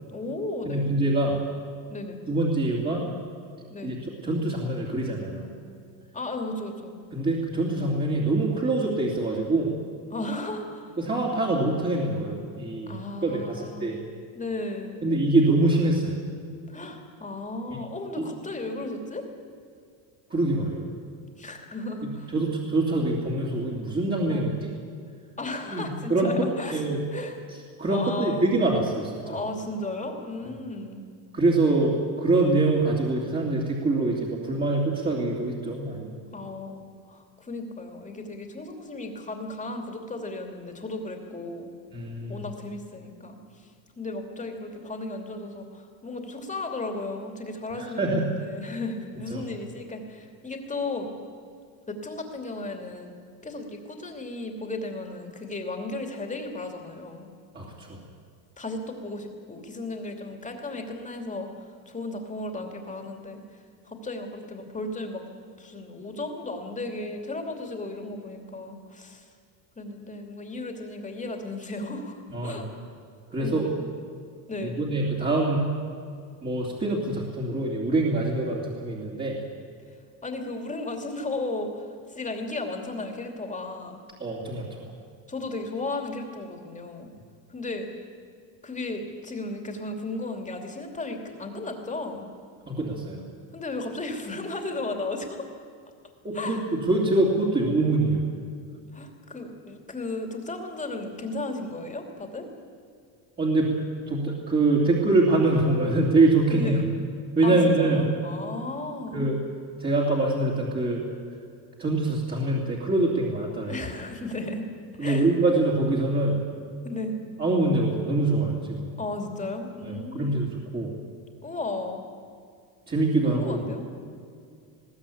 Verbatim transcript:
오 근데 네. 문제가 네네. 두 번째 이유가 이제 네. 저 전투 장면을 그리잖아요. 아아 그쵸, 그쵸. 근데 그 전투 장면이 너무 클로즈업 돼 있어 가지고 아. 그 상황 파악을 못 하겠는 거예요, 이 국가들이 아. 봤을 때. 네. 근데 이게 너무 심했어요. 아. 이 어 근데 갑자기 왜 그러셨지? 그러게 말이에요. 그 저도 저조차도 이게 보면서 '이게 무슨 장면이었지?' 이 그런 진짜요? 것 예. 그런 것들이 아. 되게 많았어요, 진짜. 아 진짜요? 음. 그래서 그런 내용을 가지고 이제 사람들이 댓글로 이제 막 불만을 표출하기도 했죠, 많이. 아 그니까요. 이게 되게 충성심이 간 강한 구독자들이었는데 저도 그랬고 워낙 음. 재밌으니까. 근데 갑자기 그렇게 반응이 안 좋아져서 뭔가 좀 속상하더라고요. 되게 잘하시는 분인데 무슨 그쵸. 일이지? 그러니까 이게 또 웹툰 같은 경우에는 계속 이렇게 꾸준히 보게 되면은 그게 완결이 잘 되길 바라잖아요. 아 그쵸. 다시 또 보고 싶고 기승전결이 좀 깔끔하게 끝나서 좋은 작품으로 나오길 바라는데 갑자기 막 그렇게 막 별점이 막 무슨 오 점도 안 되게 테러 받으시고 이런 거 보니까 그랬는데 뭔가 이유를 들으니까 이해가 되는데요. 아 그래서 네. 이번에 그다음 뭐 스핀오프 작품으로 이제 우랭 마지노라는 작품이 있는데 아니 그 우랭 마지노 씨가 인기가 많잖아요, 캐릭터가. 어 엄청 많죠. 저도 되게 좋아하는 캐릭터거든요. 근데 그게 지금 그러니까 저는 궁금한 게 아직 시즌삼이 안 끝났죠? 안 끝났어요. 근데 왜 갑자기 우랭 마지노가 나오죠? 어 그 저 제가 그것도 의문이에요. 그 그 독자분들은 괜찮으신 거예요, 다들? 어 근데 독자 그 댓글 반응 보면은 되게 좋긴 해요. 네. 아 왜냐하면은 진짜요? 아. 그 제가 아까 말씀드렸던 그 전투 장면 때 클로즈업 되게 많았다 그랬잖아요. 네. 근데 우랭 마지노 거기서는 네. 아무 문제가 없어요. 너무 좋아요, 지금. 아 진짜요? 네. 음. 그림체도 좋고 우와. 재밌기도 하고. 궁금한데요?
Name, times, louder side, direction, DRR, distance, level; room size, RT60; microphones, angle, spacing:
voice 1, 0.1-1.0 1.9-2.2 3.7-3.9 6.1-6.9 10.1-11.0 12.9-14.0 14.3-15.1 16.7-19.3 21.4-22.3 24.3-24.5 25.4-26.8 27.1-27.4 27.9-28.6 29.3-31.0 36.3-41.7 42.3-43.7 44.0-51.1 51.9-53.1 53.4-57.3 58.6-63.6 63.9-65.2 65.6-69.3 69.8-72.7 73.4-73.6 74.5-74.8 80.2-84.0 85.3-87.1 87.5-87.9 88.6-92.3 93.5-95.5 96.3-96.6 98.9-102.5 106.5-106.9 107.4-109.3 113.7-114.7 114.9-115.3 116.8-117.2 119.0-120.4 121.4-122.0 123.3-123.9, left 2 dB, 15° left, 3 dB, 2.7 m, -35 dB
voice 2, 0.6-1.4 2.3-3.0 3.8-5.5 7.1-9.7 11.0-12.9 13.2-14.0 15.0-16.2 20.3-20.9 22.0-24.7 25.7-26.3 26.7-27.0 27.8-29.4 31.3-36.1 41.9-42.4 47.8-48.3 49.3-49.4 57.5-58.0 72.3-72.6 73.3-73.7 74.6-75.7 76.4-79.3 84.2-84.9 92.7-93.2 96.2-96.6 96.9-98.2 103.4-103.7 104.1-106.8 107.4-108.0 109.1-109.4 109.8-111.0 111.8-113.7 115.0-116.4 117.4-118.9 119.8-120.5 120.7-120.9 122.9-123.6, right 2 dB, 20° right, -5 dB, 3.0 m, -24 dB
21.0 x 16.5 x 8.6 m, 2.3 s
cardioid pair, 135°, 46 cm